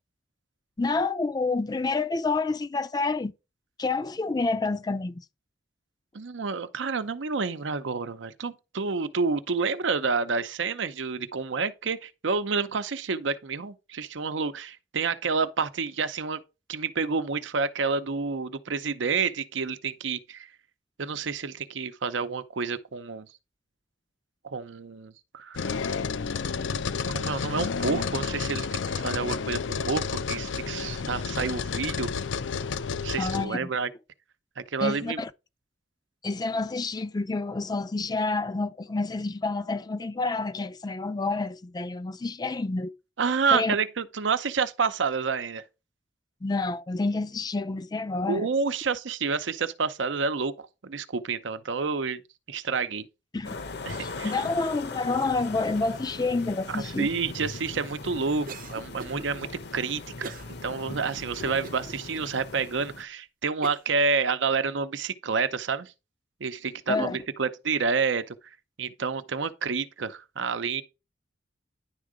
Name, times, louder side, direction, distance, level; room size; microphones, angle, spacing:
voice 1, 0.8-3.3 3.8-5.2 33.2-33.7 34.8-35.3 36.2-42.9 43.5-43.8 46.4-48.5 53.3-53.6 54.0-57.1 66.9-67.2, left 3 dB, 20° left, 0.4 m, -28 dB
voice 2, 6.1-16.4 16.7-20.5 21.0-23.3 24.4-25.8 27.1-29.6 29.9-32.1 33.0-33.9 34.6-35.2 43.2-45.6 48.3-52.2 52.5-53.1 53.8-54.3 56.7-60.3 60.6-65.9 66.4-67.1 67.4-68.4 68.8-70.8, right 5 dB, 90° right, 0.7 m, -29 dB
sound 1, 25.5-33.5, left 5 dB, 80° left, 0.5 m, -31 dB
sound 2, 53.4-63.0, left 3 dB, 60° left, 0.9 m, -39 dB
Cough, 58.5-59.3 60.2-60.6 61.0-61.1 61.6-62.3 62.9-63.0 63.6-63.9, right 4 dB, 50° right, 0.5 m, -41 dB
10.5 x 3.7 x 4.9 m
head